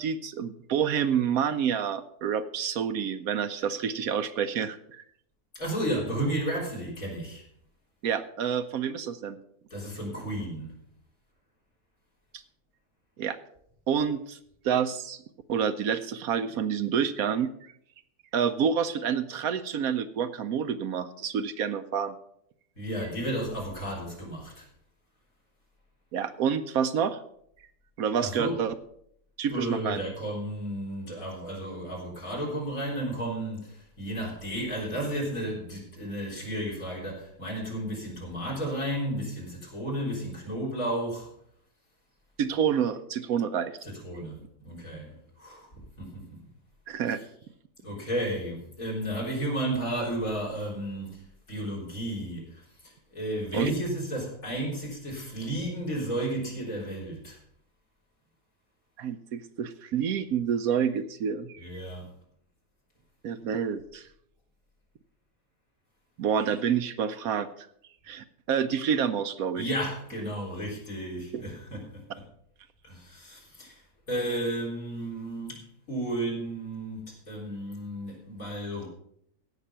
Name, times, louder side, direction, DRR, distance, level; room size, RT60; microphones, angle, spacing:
voice 1, 0.0-5.0 8.0-9.4 13.2-13.4 13.9-14.4 14.6-15.2 15.5-17.7 18.3-22.1 26.1-27.2 28.0-28.7 29.4-30.0 42.4-43.7 46.9-47.2 53.5-53.7 59.0-61.8 63.2-64.1 66.2-67.5 68.1-69.7 71.3-71.4, right 7 dB, 70° right, 11 dB, 1.1 m, -28 dB
voice 2, 5.5-7.4 9.7-10.7 22.8-24.7 28.2-28.6 29.5-41.3 43.8-44.4 44.6-45.7 46.0-46.4 47.0-47.1 47.8-57.4 61.6-62.1 69.6-72.2 72.8-73.8 74.1-78.9, right 1 dB, 60° left, -1 dB, 4.2 m, -33 dB
16.5 x 6.0 x 5.7 m, 0.70 s
omnidirectional pair, 1.7 m